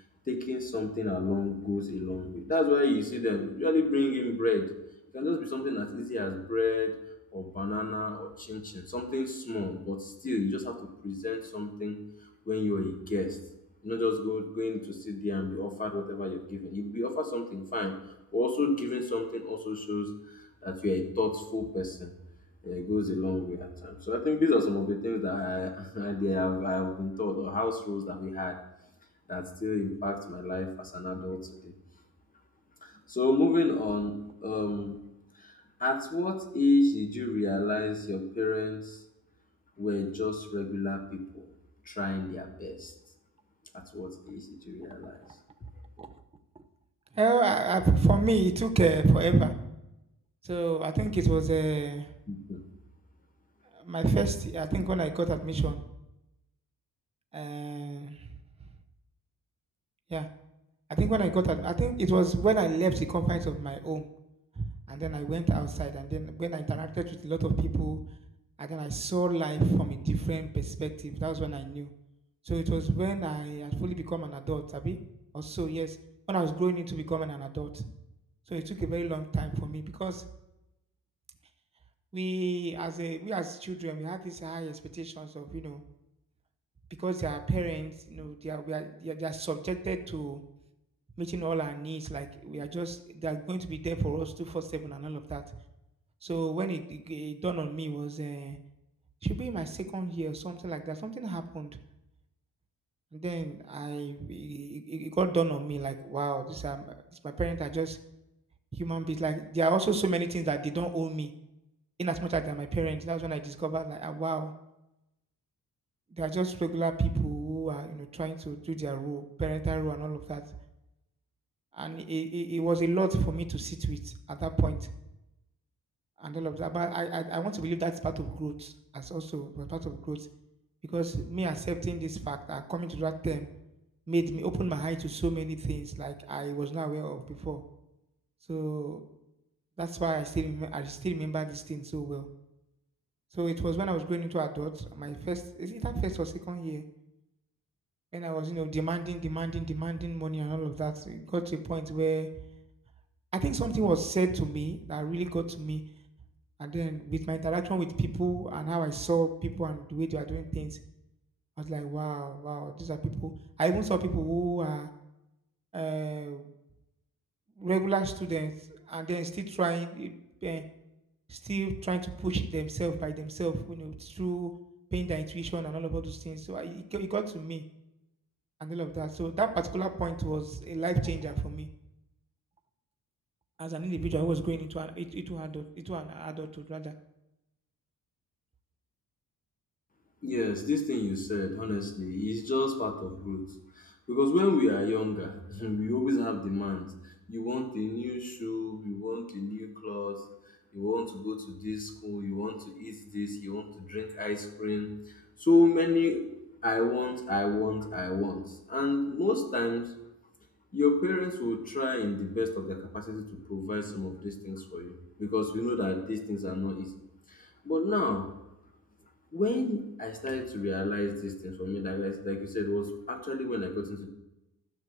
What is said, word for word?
taking something along goes a long way. That's why you see them usually bring in bread. It can just be something as easy as bread or banana or chin chin, something small, but still you just have to present something when you're a guest. You're not just go, going to sit there and be offered whatever you're given. You'll be offered something fine, but also giving something also shows that you're a thoughtful person. Yeah, it goes a long way at times. So I think these are some of the things that I, they have, I have been taught, or house rules that we had that still impact my life as an adult today. So moving on, um, at what age did you realize your parents were just regular people trying their best? At what age did you realize? Uh, I, I, for me, it took uh, forever. So I think it was uh, my first. I think when I got admission, uh, yeah, I think when I got, ad- I think it was when I left the confines of my home, and then I went outside, and then when I interacted with a lot of people, and then I saw life from a different perspective. That was when I knew. So it was when I had fully become an adult, Abi. Also, yes, when I was growing into becoming an adult. So it took a very long time for me because we, as a we as children, we had these high expectations of you know because they are parents, you know, they are we are they are, they are subjected to meeting all our needs. Like we are just they are going to be there for us two four seven and all of that. So when it, it, it dawned on me was uh, should be my second year or something like that. Something happened. And then I it, it got done on me like wow, this are this, my parents are just human beings. Like there are also so many things that they don't owe me, in as much as they're my parents. That's when I discovered like ah, wow, they are just regular people who are you know trying to do their role, parental role, and all of that. And it, it, it was a lot for me to sit with at that point and all of that. But I, I, I want to believe that's part of growth as also was part of growth because me accepting this fact and coming to that term made me open my eye to so many things like I was not aware of before. So that's why I still remem- I still remember this thing so well. So it was when I was going into adult, my first is it that first or second year, when I was you know demanding, demanding, demanding money and all of that. So it got to a point where I think something was said to me that really got to me. And then with my interaction with people and how I saw people and the way they are doing things, I was like, wow, wow, these are people. I even saw people who are uh, regular students and then still trying, uh, still trying to push themselves by themselves, you know, through paying their intuition and all of those things. So I, it, got- it got to me and all of that. So that particular point was a life changer for me as an individual who was going into an into adult into an adulthood rather. Yes, this thing you said, honestly, is just part of growth. Because when we are younger, we always have demands. You want a new shoe, you want a new clothes, you want to go to this school, you want to eat this, you want to drink ice cream. So many I want, I want, I want. And most times, your parents will try in the best of their capacity to provide some of these things for you because we know that these things are not easy. But now, when I started to realize these things for me, like, I- like you said, was actually when I got into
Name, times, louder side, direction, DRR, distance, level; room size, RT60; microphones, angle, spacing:
voice 1, 0.3-4.7 5.1-7.0 7.3-10.8 11.0-12.0 12.5-13.4 13.8-22.1 22.6-28.6 29.3-31.7 32.8-35.0 35.4-39.0 39.8-41.5 41.8-42.9 43.7-45.2 52.3-52.6 190.2-193.4 193.8-200.2 200.7-206.3 206.6-209.9 210.7-216.9 217.3-218.3 219.3-224.1, left 2 dB, 20° left, 5 dB, 1.4 m, -30 dB
voice 2, 47.1-49.5 50.4-52.1 53.7-55.8 57.3-58.3 60.1-60.3 60.9-64.1 64.6-68.0 68.6-71.9 72.4-75.0 75.3-76.0 76.3-77.8 78.5-80.3 82.1-85.8 87.0-90.4 91.2-95.4 96.2-98.6 99.2-101.7 103.1-106.9 107.2-108.0 108.7-111.3 112.0-114.5 116.1-120.4 121.8-124.9 126.2-130.3 130.9-133.5 134.1-137.6 138.5-139.0 139.8-142.3 143.3-146.8 148.1-152.3 153.3-155.8 156.6-160.8 161.6-163.3 163.6-164.9 165.7-166.4 167.6-170.1 170.4-170.6 171.3-174.5 174.9-177.6 178.6-181.7 183.6-186.9, right 3 dB, 15° right, 7 dB, 0.8 m, -31 dB
12.5 x 6.5 x 7.9 m, 0.88 s
wide cardioid pair, 175°, 37 cm